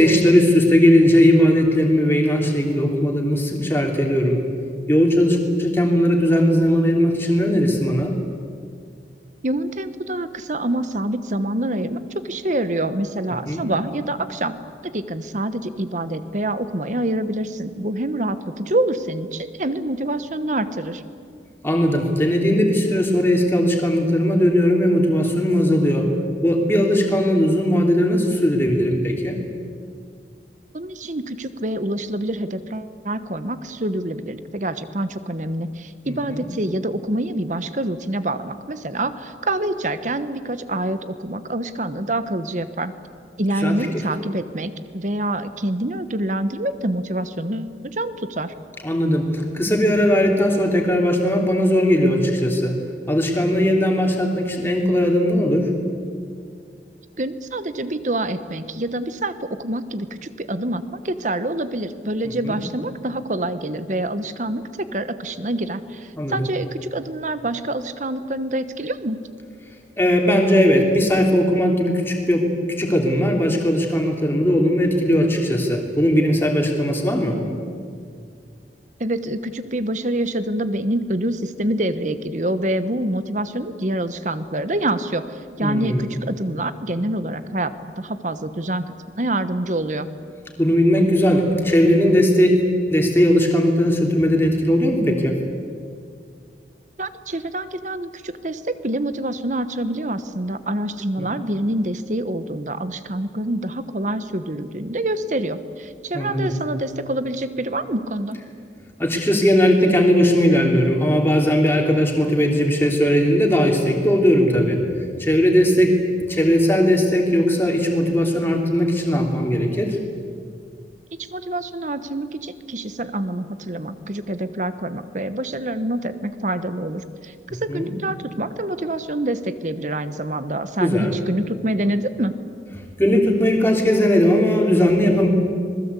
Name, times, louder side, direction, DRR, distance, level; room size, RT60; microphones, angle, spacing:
voice 1, 0.0-4.4 4.9-8.2 13.5-13.7 21.6-26.1 26.4-29.4 36.1-36.4 43.6-43.8 48.8-52.8 53.1-55.8 62.4-62.6 66.2-66.4 70.0-77.5 85.6-86.0 90.6-92.6 92.9-95.4 101.2-101.3 106.1-106.5 109.0-114.8 115.2-120.0 127.7-127.9 130.8-131.2 133.0-135.3, equal, 15° left, 1 dB, 3.2 m, -18 dB
voice 2, 9.4-12.0 12.2-14.5 14.8-21.0 30.7-42.9 43.4-48.5 57.2-69.2 79.0-90.1 97.0-108.4 121.2-132.4, right 1 dB, 45° right, 12 dB, 1.2 m, -26 dB
26.5 x 20.5 x 8.4 m, 2.2 s
head